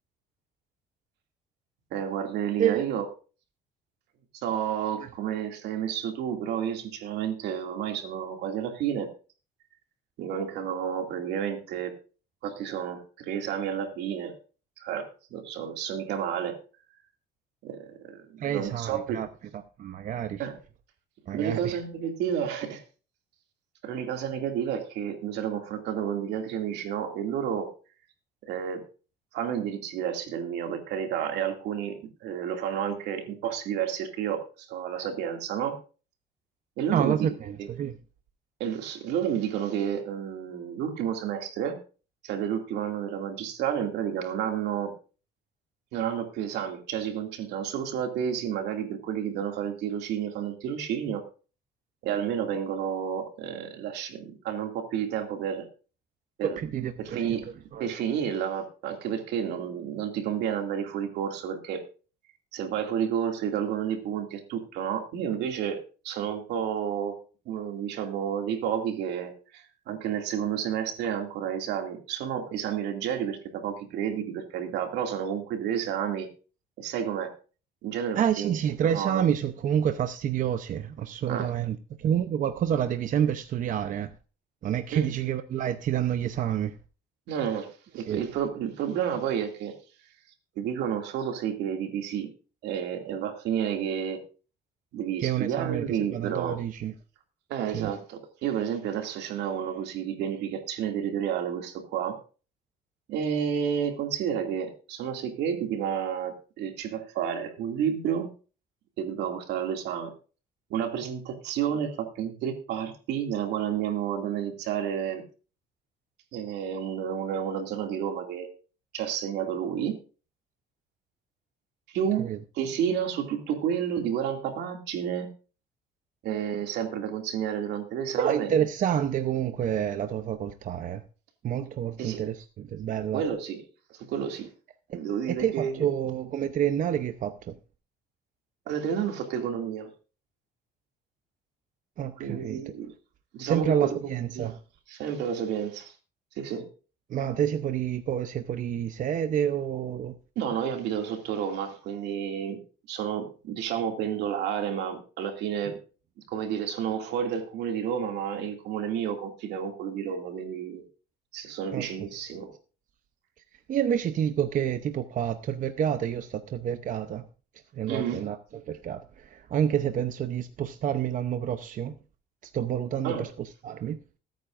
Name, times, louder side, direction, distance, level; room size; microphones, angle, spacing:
voice 1, 1.9-3.1 4.4-9.1 10.2-11.9 12.4-14.4 14.8-16.6 17.6-19.2 20.4-20.5 21.3-22.8 23.8-27.7 28.4-28.8 29.3-35.8 36.8-37.3 37.6-37.7 38.6-41.8 42.2-44.9 45.9-51.2 52.0-55.7 56.4-56.6 57.0-57.5 57.8-61.8 62.5-65.8 66.0-67.2 67.5-76.3 76.8-77.3 77.8-78.5 78.9-79.2 81.3-81.5 84.9-85.1 87.3-89.7 90.6-92.3 92.6-94.2 94.9-96.6 97.5-102.2 103.1-108.3 109.0-110.1 110.7-115.2 116.3-118.5 118.9-120.0 121.9-122.3 122.5-125.3 126.2-128.5 132.0-132.2 133.1-133.6 133.9-134.5 134.9-135.9 138.7-139.9 142.2-142.9 143.3-144.0 144.4-144.5 144.9-145.9 146.4-146.7 150.4-152.6 152.9-155.8 156.3-160.8 161.3-162.5 167.9-168.2 173.0-173.3, right 8 dB, 80° right, 2.4 m, -30 dB
voice 2, 18.4-19.3 19.5-20.5 21.3-21.8 36.9-38.0 56.6-57.4 57.7-57.9 78.1-84.1 84.6-86.8 88.0-88.2 95.2-96.9 97.7-97.9 122.2-122.4 128.2-131.0 131.4-133.2 134.9-135.0 135.3-137.6 142.0-142.7 143.4-144.6 147.1-150.2 161.7-162.1 163.7-167.2 167.7-168.4 168.6-171.9 172.4-174.0, right 9 dB, 50° right, 0.8 m, -28 dB
21.0 x 9.2 x 2.6 m
cardioid pair, 110°, 17 cm